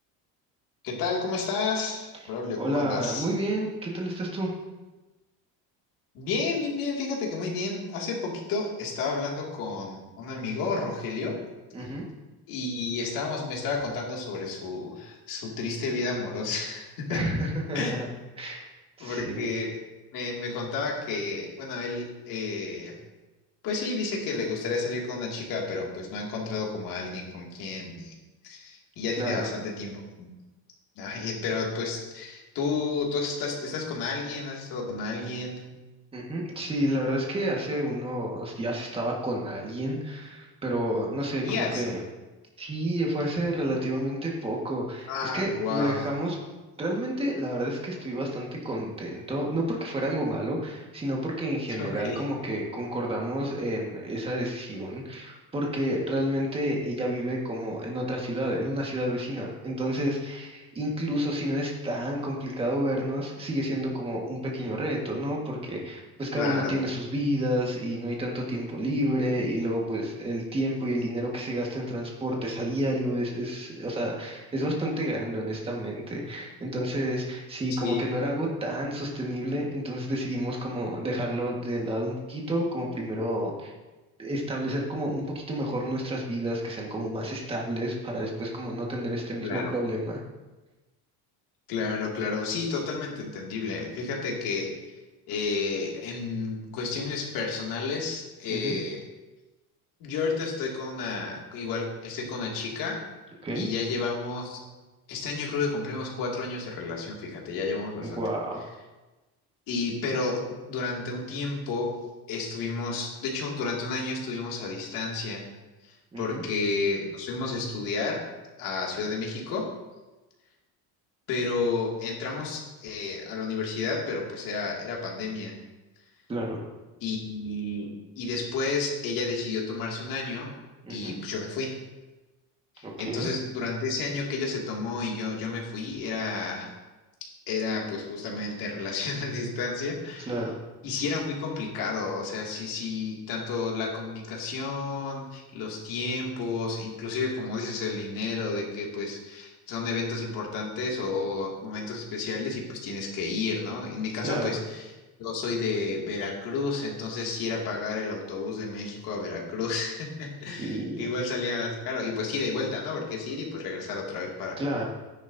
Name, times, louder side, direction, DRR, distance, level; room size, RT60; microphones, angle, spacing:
voice 1, 0.8-3.3 6.1-11.4 11.8-11.9 12.5-17.3 17.7-18.0 19.0-19.8 20.1-23.0 23.6-28.1 28.4-30.3 31.0-35.7 41.4-41.8 45.1-46.1 51.7-52.2 66.3-66.8 77.8-78.1 89.4-89.7 91.7-94.7 95.3-99.0 100.0-103.0 103.5-104.6 105.1-108.2 109.7-115.5 115.8-118.3 118.6-119.7 121.3-125.6 127.0-130.5 130.9-131.8 132.8-136.7 137.5-140.4 140.8-154.9 155.2-164.6, left 4 dB, 60° left, -2 dB, 2.4 m, -31 dB
voice 2, 2.6-4.5 11.7-12.1 17.1-18.1 18.4-18.6 19.0-19.5 29.2-29.5 36.1-42.0 42.6-46.4 46.8-83.7 84.2-90.2 98.5-98.8 103.4-103.6 108.0-108.6 116.1-116.4 126.3-126.6 130.8-131.2 132.8-133.3 140.3-140.6 154.2-154.5 160.6-161.1 164.6-164.8, right 1 dB, 15° right, -1 dB, 1.6 m, -30 dB
12.0 x 10.5 x 2.7 m, 1.1 s
cardioid pair, 170°, 38 cm